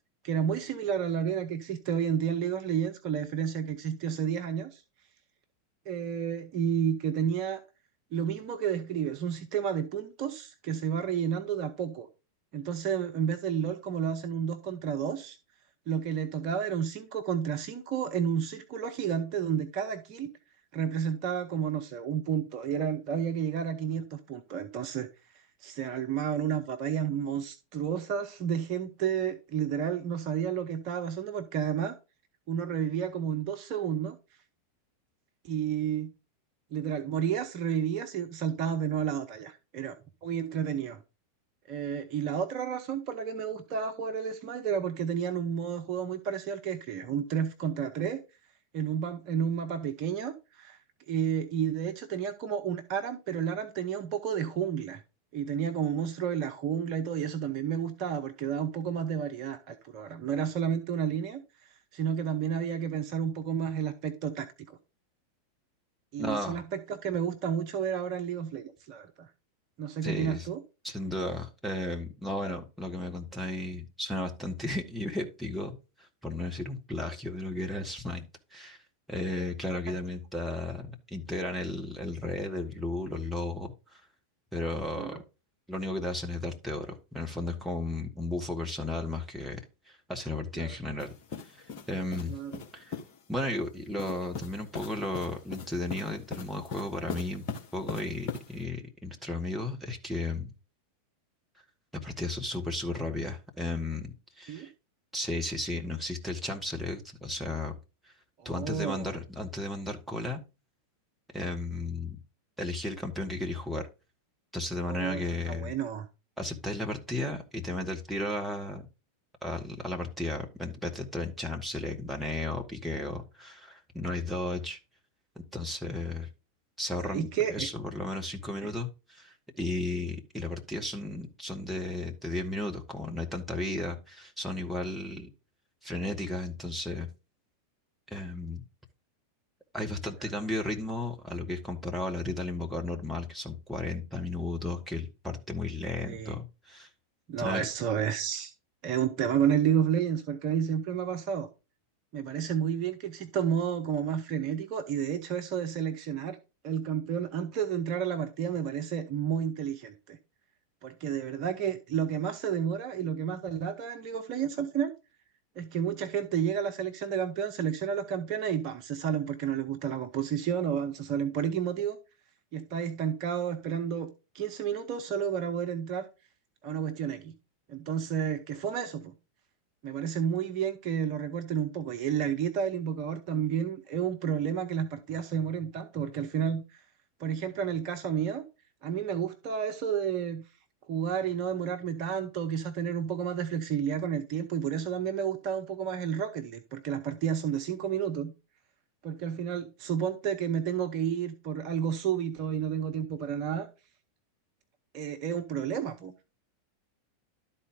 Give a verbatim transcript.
que era muy similar a la arena que existe hoy en día en League of Legends, con la diferencia que existió hace diez años, eh, y que tenía lo mismo que describes, un sistema de puntos que se va rellenando de a poco. Entonces, en vez del LoL como lo hacen un dos contra dos, lo que le tocaba era un cinco contra cinco en un círculo gigante donde cada kill representaba como, no sé, un punto, y era, había que llegar a quinientos puntos. Entonces se armaban unas batallas monstruosas de gente, literal, no sabía lo que estaba pasando porque además uno revivía como en dos segundos y literal, morías, revivías y saltabas de nuevo a la batalla. Era muy entretenido. Eh, y la otra razón por la que me gustaba jugar el Smite era porque tenían un modo de juego muy parecido al que describes, un tres contra tres en un, ma- en un mapa pequeño, eh, y de hecho tenía como un ARAM, pero el ARAM tenía un poco de jungla, y tenía como monstruos en la jungla y todo, y eso también me gustaba porque daba un poco más de variedad al puro ARAM. No era solamente una línea, sino que también había que pensar un poco más el aspecto táctico. Y son No, aspectos que me gusta mucho ver ahora en League of Legends, la verdad. No sé qué sí, opinas tú. sin duda. Eh, no, bueno, lo que me contáis suena bastante idéntico, por no decir un plagio de lo que era el Smite. Eh, claro, aquí también está, integran el, el red, el blue, los logos, pero lo único que te hacen es darte oro. En el fondo es como un, un bufo personal más que hacer la partida en general. Em, Claro. bueno, y, y lo, también un poco lo, lo entretenido de- del modo de juego para mí un poco y, y- y nuestros amigos es que las partidas son súper, súper rápidas. Em, ¿Sí? sí, sí, sí, no existe el Champ Select, o sea, tú antes de Oh, mandar, antes de mandar cola, em, elegí el campeón que queréis jugar. Entonces, de manera oh, eso está que bueno. aceptáis la partida y te mete el tiro a, a- a la partida. En vez de entrar en Champ Select, baneo, piqueo, no hay dodge. Entonces, se ¿Sabéis ahorran qué? eso por lo menos cinco minutos. Y, y las partidas son, son de, de diez minutos, como no hay tanta vida, son igual frenéticas, entonces em, hay bastante cambio de ritmo a lo que es comparado a la grita del invocador normal, que son cuarenta minutos, que parte muy Sí. lento. No, Entonces, eso es, es un tema con el League of Legends, porque a mí siempre me ha pasado. Me parece muy bien que exista un modo como más frenético, y de hecho eso de seleccionar el campeón antes de entrar a la partida me parece muy inteligente. Porque de verdad que lo que más se demora y lo que más da lata en League of Legends al final es que mucha gente llega a la selección de campeón, selecciona a los campeones y ¡pam! Se salen porque no les gusta la composición o se salen por X motivo y está ahí estancado esperando quince minutos solo para poder entrar a una cuestión X. Entonces, que fome eso, pues. Me parece muy bien que lo recorten un poco. Y en la grieta del invocador también es un problema que las partidas se demoren tanto, porque al final, por ejemplo, en el caso mío, a mí me gusta eso de jugar y no demorarme tanto, quizás tener un poco más de flexibilidad con el tiempo, y por eso también me gusta un poco más el Rocket League, porque las partidas son de cinco minutos, porque al final, suponte que me tengo que ir por algo súbito y no tengo tiempo para nada, eh, es un problema, pues.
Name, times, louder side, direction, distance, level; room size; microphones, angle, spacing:
voice 1, 0.2-4.8 5.9-7.6 8.1-12.1 12.5-15.4 15.9-20.3 20.7-25.1 25.6-31.9 32.5-34.2 35.4-36.1 36.7-40.0 40.2-41.0 41.7-48.2 48.7-50.8 51.1-55.0 55.3-61.4 61.9-64.5 66.1-69.3 69.8-70.6 85.0-85.2 90.5-90.7 92.3-92.6 104.5-104.7 108.4-109.1 114.9-116.1 127.0-127.7 128.6-128.7 140.2-140.3 146.0-146.3 147.3-148.5 148.8-151.5 152.1-156.4 156.6-160.2 160.8-164.9 165.6-172.0 172.5-174.1 174.3-176.1 176.6-177.3 177.7-179.1 179.8-186.8 187.2-188.4 188.8-190.4 190.9-198.3 199.0-203.7 204.9-206.3, right 8 dB, 40° right, 1.0 m, -31 dB
voice 2, 66.2-66.6 70.0-70.5 70.8-75.8 76.2-78.3 78.5-78.8 79.1-83.7 84.5-85.2 85.7-91.1 91.9-92.3 92.7-93.0 93.3-97.5 97.7-100.5 102.0-104.7 105.1-107.8 108.5-110.4 111.3-112.2 112.6-113.9 114.5-115.7 116.4-118.8 119.4-124.8 125.5-126.3 126.8-135.3 135.8-137.1 138.1-138.6 139.7-146.9 147.4-147.7, left 2 dB, 5° right, 1.8 m, -34 dB
sound 1, 91.0-93.2 94.0-98.6, left 5 dB, 45° left, 1.5 m, -40 dB
12.5 x 4.3 x 3.8 m
figure-of-eight pair, 90°, 0 cm